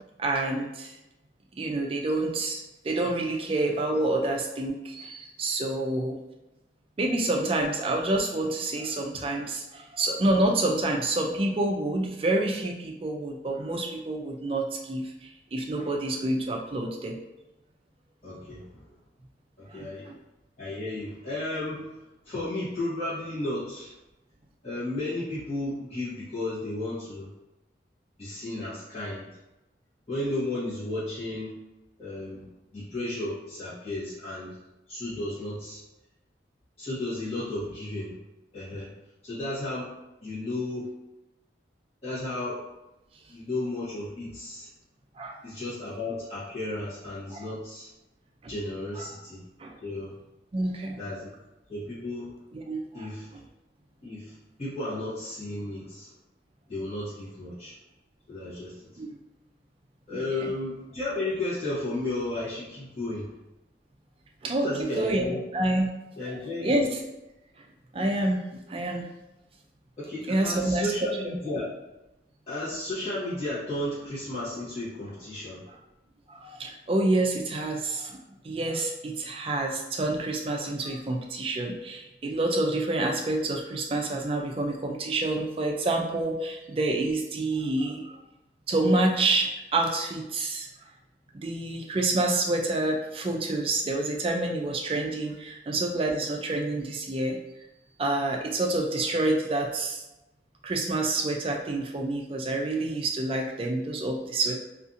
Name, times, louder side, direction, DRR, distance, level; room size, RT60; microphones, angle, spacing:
voice 1, 0.2-1.0 1.5-6.2 7.0-17.2 19.7-20.1 45.2-45.4 47.3-47.5 48.4-48.5 49.0-49.1 49.6-49.8 50.5-51.0 52.5-53.1 59.0-59.2 60.1-60.2 64.4-65.9 66.6-66.9 67.9-69.1 70.3-70.9 76.3-78.2 78.4-88.2 88.7-90.7 91.3-97.4 98.0-100.0 100.6-104.6, right 2 dB, 30° right, 1 dB, 0.3 m, -28 dB
voice 2, 18.2-18.8 19.6-20.1 20.6-22.0 22.2-23.9 24.6-27.3 28.2-29.3 30.1-31.5 32.0-32.5 32.7-34.5 34.9-35.8 36.8-38.2 38.5-38.9 39.2-39.9 40.2-40.9 42.0-42.6 43.3-44.7 45.4-47.9 48.5-49.4 49.8-50.1 51.0-51.3 51.7-52.3 52.9-53.3 54.0-56.1 56.7-57.8 58.3-59.0 60.1-63.3 64.6-65.4 66.2-66.8 70.0-71.7 72.5-75.7, left 2 dB, 35° left, -14 dB, 0.9 m, -33 dB
2.6 x 2.4 x 2.5 m, 0.96 s
head